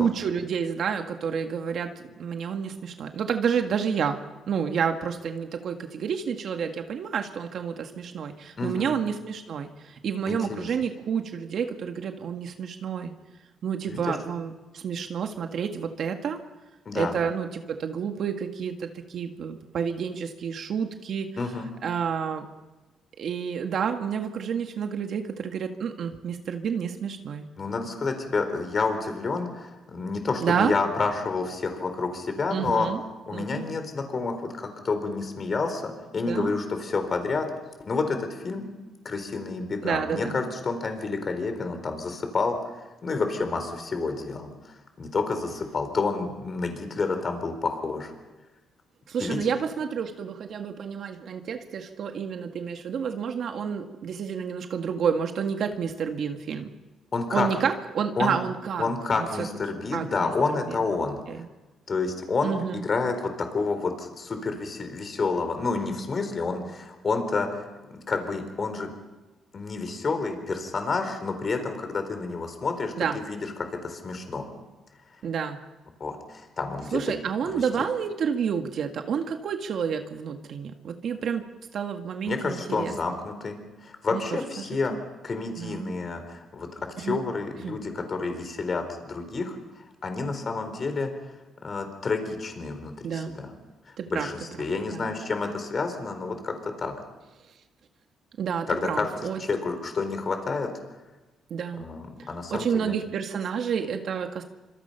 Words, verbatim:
кучу людей знаю, которые говорят: "Мне он не смешной". Ну так даже даже я. Ну, я просто не такой категоричный человек. Я понимаю, что он кому-то смешной, но мне он не Мгм. смешной. И в моем окружении Интересно. кучу людей, которые говорят: "Он не смешной". Ну, типа, Видишь? вам смешно смотреть вот это? Да. Это, ну, типа, это глупые какие-то такие п поведенческие шутки. Мгм. А, и да, у меня в окружении очень много людей, которые говорят: "М-м, мистер Бин не смешной". Ну, надо сказать тебе, э, я удивлен. Не то чтобы Да? я опрашивал всех вокруг себя, Мгм. но у меня Мгм. нет знакомых, вот как кто бы не смеялся. Я не Да. говорю, что все подряд. Но вот этот фильм "Крысиные бега", мне Да-да-да. кажется, что он там великолепен, он там засыпал, ну и вообще массу всего делал. Не только засыпал, то он на Гитлера там был похож. Ты Слушай, ну я видел? посмотрю, чтобы хотя бы понимать в контексте, что именно ты имеешь в виду. Возможно, он действительно немножко другой. Может, он не как мистер Бин фильм. Он Он не как как? Он, а, он он он как? Он как мистер все-таки Бин, как да, он мистер это Бин. он. Окей. То есть он Мгм. играет вот такого вот супер веселого. Ну, не в смысле, он он-то как бы он же не веселый персонаж, но при этом, когда ты на него смотришь, то ты Да, видишь, как это смешно. да. Вот. Там он где-то Слушай, а он грустит. давал интервью где-то? Он какой человек внутренне? Вот мне прям стало в Мне моменте кажется, что он интересно. замкнутый. Мне Вообще тоже кажется. все Мгм. комедийные вот актеры, Мгм. люди, которые веселят других, они на самом деле э, трагичные внутри Да, себя ты в прав, ты большинстве. прав, Я не да. знаю, с чем это связано, но вот как-то так. Да, ты Когда прав. кажется, что Очень, человеку что не хватает, э, да. а на самом Очень деле многих персонажей это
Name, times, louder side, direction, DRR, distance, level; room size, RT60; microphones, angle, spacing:
voice 1, 0.0-4.2 4.5-13.1 13.6-16.4 16.9-21.3 21.8-22.5 23.2-27.5 30.4-30.8 32.5-33.0 33.3-33.6 36.3-36.5 39.8-40.4 49.1-56.7 57.3-58.9 59.2-59.5 59.9-60.3 60.7-60.8 61.3-61.5 62.4-62.8 73.0-73.2 75.2-75.6 76.9-81.5 81.7-82.9 84.1-84.2 84.6-85.0 85.6-85.9 87.0-87.2 87.6-87.8 93.0-93.3 94.0-94.3 94.6-95.1 98.4-99.4 101.5-101.9 102.2-104.4, right 7 dB, 60° right, 5 dB, 1.8 m, -29 dB
voice 2, 8.6-8.9 10.3-10.7 13.9-14.2 16.9-17.1 21.4-21.7 27.6-32.9 33.3-37.5 37.9-38.7 39.0-48.1 49.2-49.4 57.1-57.5 58.2-58.4 58.8-61.2 61.9-68.9 69.5-73.5 73.8-74.4 76.0-77.2 77.5-77.6 82.3-83.6 83.8-85.0 85.2-86.7 87.0-89.6 90.0-91.1 91.6-93.5 94.1-97.0 98.7-99.1 99.4-100.7 101.8-102.9, left 4 dB, 35° left, 7 dB, 4.2 m, -29 dB
27.5 x 26.0 x 5.8 m, 1.2 s
cardioid pair, 120°, 0 cm